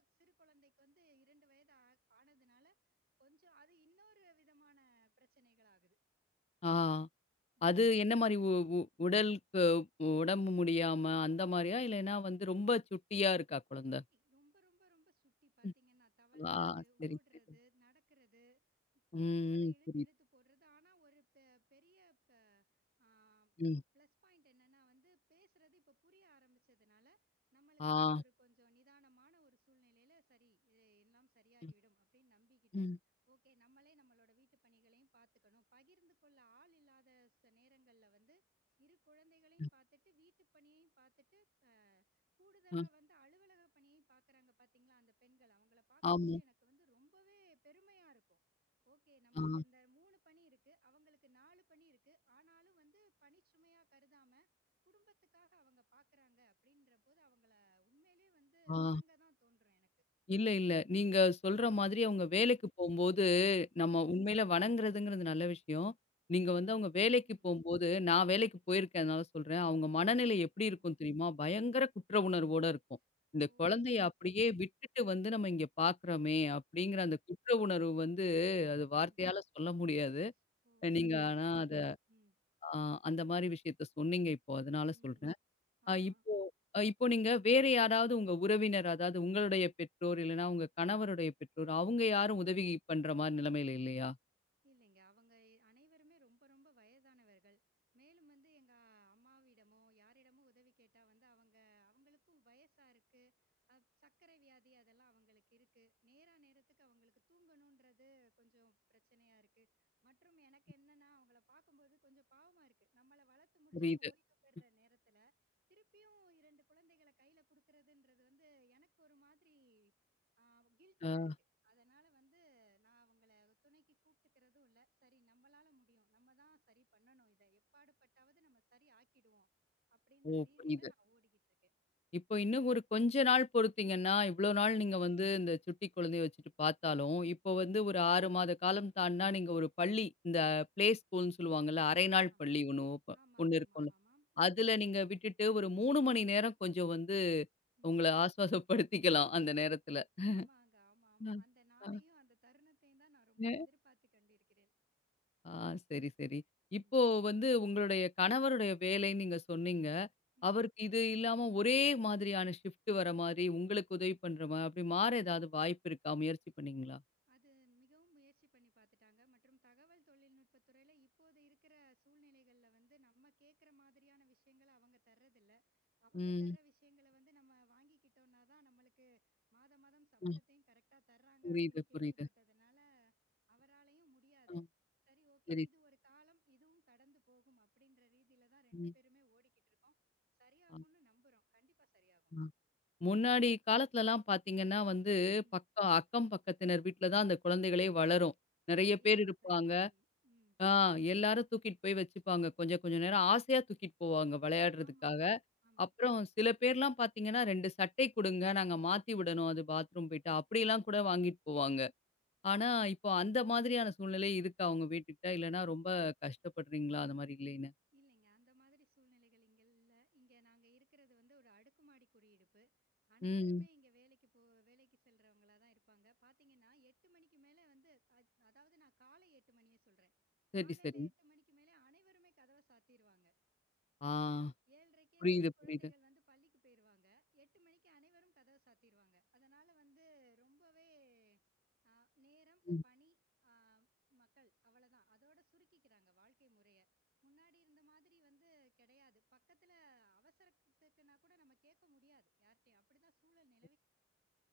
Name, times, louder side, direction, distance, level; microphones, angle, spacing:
voice 1, 0.0-6.0 13.9-18.8 19.2-23.5 23.9-32.9 33.3-38.4 38.8-48.4 48.9-54.5 54.9-59.9 67.2-67.5 70.7-70.9 73.4-73.8 76.9-77.2 78.9-79.2 80.3-81.8 82.1-82.4 84.9-85.3 85.8-86.2 94.6-97.6 97.9-119.9 120.4-129.5 129.9-131.7 134.7-134.9 142.3-142.5 143.1-144.5 147.8-148.1 150.3-154.7 156.7-157.0 160.4-160.6 167.3-183.1 183.5-184.7 185.1-190.0 190.4-192.3 195.4-195.6 198.9-200.6 204.7-205.1 205.6-205.9 217.9-230.1 230.5-233.4 234.7-241.4 241.8-243.2 243.4-246.9 247.2-253.8, right 2 dB, 55° right, 3.8 m, -68 dB
voice 2, 6.6-7.1 7.6-14.0 15.6-15.7 16.4-17.2 19.1-20.0 23.6-23.8 27.8-28.2 31.6-31.7 32.7-33.0 39.6-39.7 42.7-42.9 46.0-46.4 49.4-49.6 58.7-59.0 60.3-65.9 66.3-72.8 73.3-74.7 75.0-77.2 77.5-80.3 80.8-82.0 82.6-85.3 85.9-94.2 113.7-114.1 121.0-121.3 130.3-130.9 132.1-136.3 136.6-143.9 144.4-147.5 147.8-150.5 151.2-151.4 151.8-152.0 153.4-153.7 155.4-156.4 156.7-160.1 160.4-167.0 176.1-176.6 180.2-180.4 181.4-182.3 184.5-184.6 185.5-185.7 188.7-188.9 190.7-190.8 192.3-192.5 193.0-198.3 198.7-199.9 200.6-205.4 205.8-211.9 212.4-217.7 223.2-223.6 230.5-230.7 231.0-231.1 234.0-234.5 235.2-235.8 242.7-242.8, left 4 dB, 35° left, 0.5 m, -33 dB
head